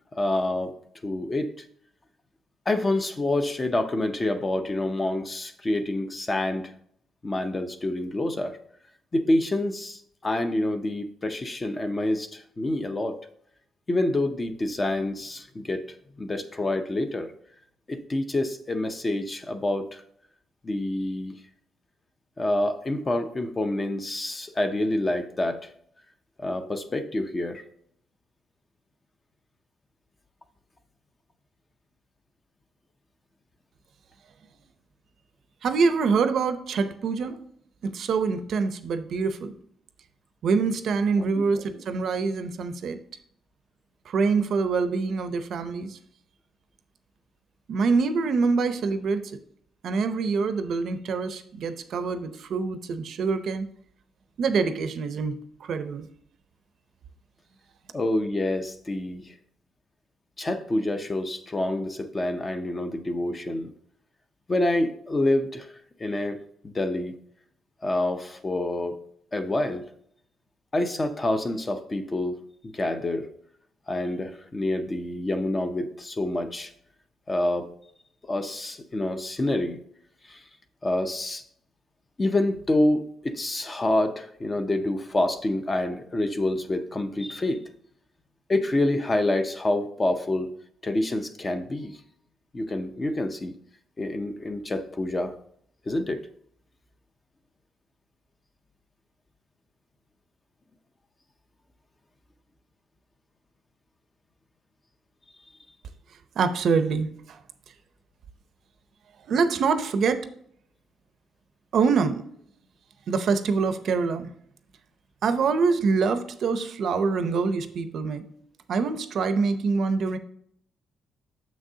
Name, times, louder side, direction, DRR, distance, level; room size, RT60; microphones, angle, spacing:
voice 1, 0.1-0.7 1.0-1.6 2.7-6.7 7.2-8.6 9.1-13.2 13.9-17.3 17.9-20.0 20.6-21.3 22.4-25.7 26.4-27.6 41.4-41.5 57.9-59.4 60.4-63.7 64.5-65.7 66.0-66.4 66.6-67.1 67.8-69.0 69.3-69.8 70.7-72.4 72.7-73.3 73.9-76.7 77.3-77.7 78.2-79.8 80.3-80.4 80.8-81.4 82.2-87.6 88.5-90.5 90.8-92.0 92.5-93.5 94.0-95.3 95.9-96.3, left 1 dB, 20° left, 8 dB, 0.5 m, -27 dB
voice 2, 35.6-37.4 37.8-39.5 40.4-43.0 44.1-46.0 47.7-49.2 49.8-53.7 54.4-56.1 106.4-107.4 109.3-110.3 111.7-112.2 113.1-114.3 115.2-118.3 118.7-120.2, right 4 dB, 50° right, 10 dB, 0.6 m, -25 dB
7.4 x 6.2 x 2.7 m, 0.67 s
cardioid pair, 170°, 0 cm